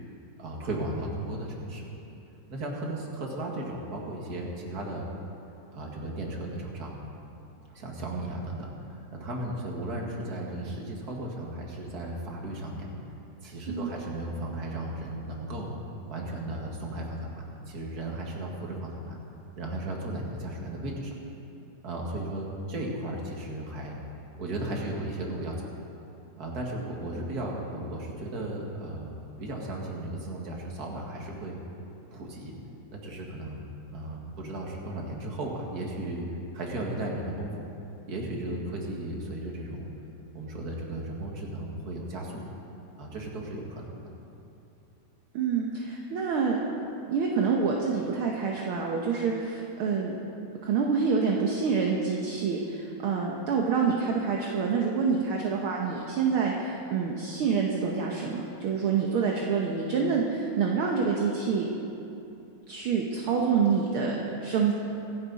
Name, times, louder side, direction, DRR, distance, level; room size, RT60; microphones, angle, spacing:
voice 1, 0.4-1.9 2.5-5.0 5.7-6.9 7.7-12.9 13.4-15.7 16.1-19.2 19.6-21.1 21.8-24.0 24.4-25.7 26.4-31.6 32.1-32.5 32.9-33.7 33.9-36.3 36.5-37.6 38.1-39.9 40.3-42.4 43.0-44.1, right 1 dB, 35° right, -1 dB, 2.1 m, -35 dB
voice 2, 45.3-46.6 47.1-50.1 50.6-61.7 62.7-64.7, right 5 dB, 60° right, -1 dB, 1.6 m, -27 dB
25.5 x 10.5 x 4.2 m, 2.8 s
omnidirectional pair, 3.4 m